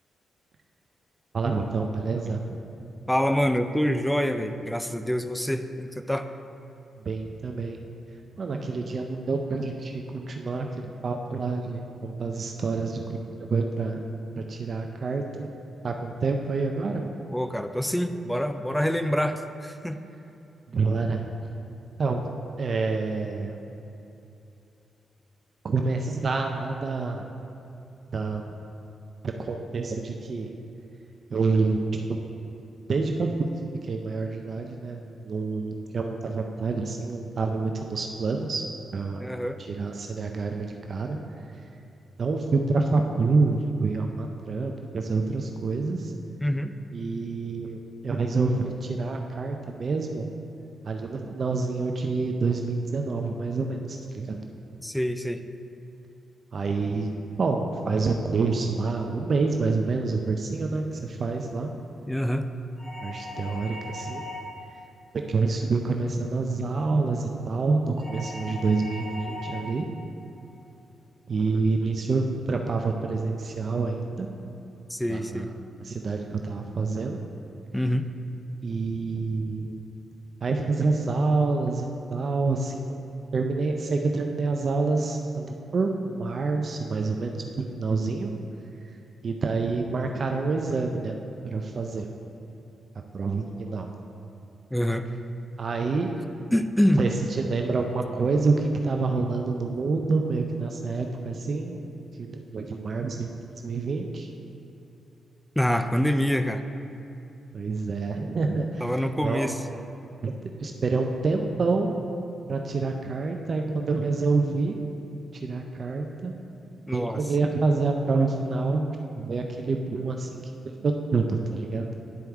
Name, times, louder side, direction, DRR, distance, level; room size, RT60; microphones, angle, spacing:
voice 1, 1.3-2.6 7.0-7.8 8.4-14.0 14.4-15.5 15.8-17.1 20.7-21.2 22.0-23.6 25.6-27.3 28.1-28.5 29.2-30.5 31.3-32.2 32.9-33.5 33.8-38.7 38.9-39.3 39.6-41.2 42.2-46.1 46.9-50.3 50.9-54.4 56.5-57.1 57.4-61.7 63.0-64.2 65.3-69.9 71.3-74.3 75.1-77.2 78.6-79.8 80.4-83.0 83.3-88.3 89.2-91.2 91.4-92.1 93.0-93.9 95.6-96.1 97.0-97.1 97.4-101.8 102.1-104.3 107.5-108.9 109.2-109.5 110.2-110.3 110.6-112.0 112.5-114.8 115.4-116.3 116.9-118.8 119.2-120.5 120.8-121.9, right 3 dB, 50° right, 3 dB, 0.5 m, -27 dB
voice 2, 3.1-6.3 17.3-20.0 39.2-39.6 46.4-46.9 54.8-55.4 62.1-62.5 74.9-75.5 77.7-78.1 94.7-95.1 96.5-97.0 105.6-106.6 108.8-109.6 116.9-117.2, equal, 5° left, 8 dB, 0.4 m, -26 dB
Phone ringing (distance), 62.8-64.7 68.0-69.8, left 2 dB, 20° left, 1.6 m, -39 dB
10.5 x 4.5 x 3.5 m, 2.8 s
cardioid pair, 70°, 0 cm